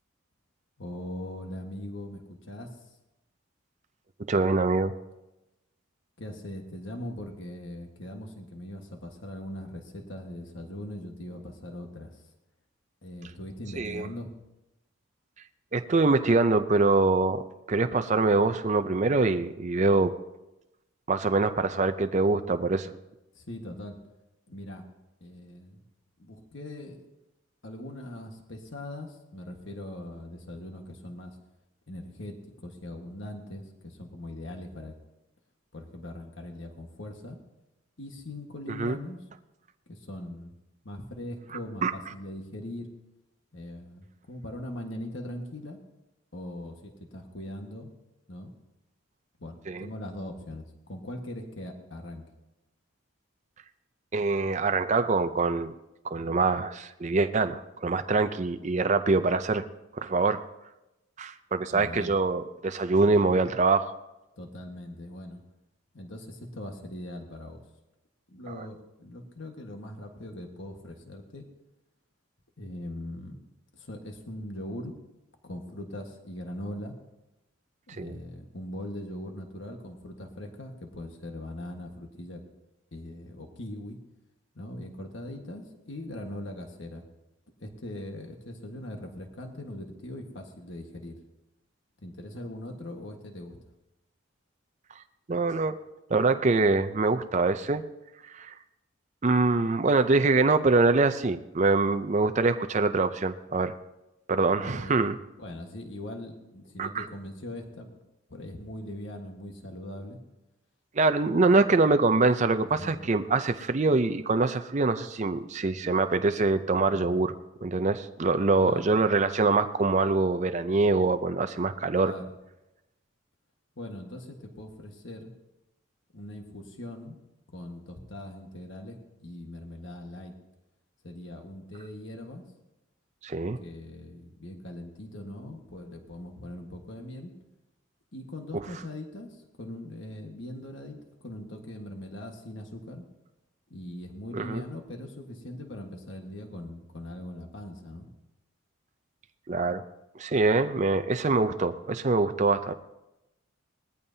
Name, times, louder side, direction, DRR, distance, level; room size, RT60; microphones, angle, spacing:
voice 1, 0.8-3.0 6.2-12.3 13.0-14.3 23.3-24.0 24.5-24.9 25.2-25.8 26.2-27.0 27.6-31.4 31.9-34.9 35.7-37.4 38.0-39.2 39.9-40.5 40.8-42.9 43.5-45.8 46.3-47.9 48.3-48.5 49.4-52.2 61.7-62.1 64.4-65.4 65.9-67.6 68.3-71.5 72.6-73.4 73.7-74.9 75.4-76.9 77.9-82.4 82.9-84.0 84.5-87.0 87.6-91.2 92.0-93.6 104.5-105.1 105.4-108.0 108.3-110.2 112.7-113.0 116.7-117.3 118.6-118.9 122.0-122.3 123.7-125.3 126.1-127.2 127.5-130.3 131.0-132.4 133.6-137.3 138.1-143.0 143.7-148.1, left 1 dB, 60° left, 3 dB, 1.5 m, -41 dB
voice 2, 4.3-4.9 13.8-14.1 15.7-17.4 17.7-20.1 21.1-22.9 38.7-39.0 41.8-41.9 49.7-49.9 54.1-55.8 56.0-59.6 59.9-60.4 61.2-63.9 68.5-68.7 78.0-78.2 95.3-95.8 96.1-97.8 98.2-98.5 99.2-103.7 104.3-105.2 106.8-107.0 110.9-117.3 117.6-122.1 133.2-133.6 144.3-144.6 149.5-149.8 150.2-152.7, right 3 dB, 35° right, 9 dB, 0.5 m, -24 dB
20.0 x 14.0 x 2.8 m, 0.95 s
head